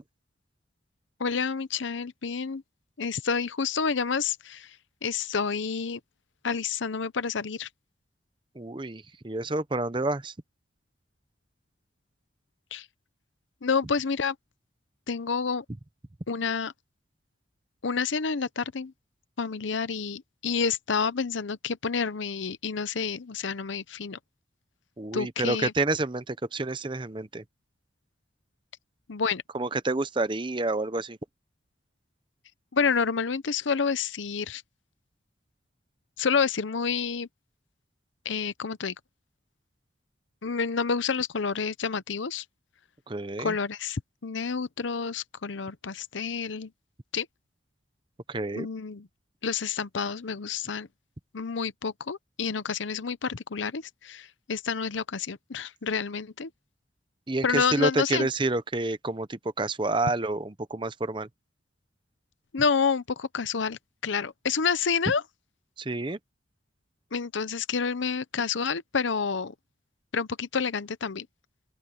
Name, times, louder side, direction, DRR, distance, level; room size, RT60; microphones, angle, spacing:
voice 1, 1.2-2.6 3.0-4.7 5.0-6.0 6.4-7.7 12.7-12.9 13.6-14.3 15.1-15.6 16.3-16.7 17.8-18.9 19.4-24.2 25.1-25.7 29.1-29.4 32.7-34.6 36.2-37.3 38.2-38.9 40.4-42.4 43.4-46.7 47.1-47.3 48.6-49.1 49.4-50.9 51.3-56.5 57.4-58.3 62.5-65.2 67.1-69.5 70.1-71.3, left 5 dB, 75° left, 0.8 m, -29 dB
voice 2, 8.5-10.3 25.0-27.4 29.5-31.2 43.1-43.6 48.3-48.7 57.3-61.3 65.8-66.2, right 2 dB, 25° right, 0.7 m, -29 dB
open air
head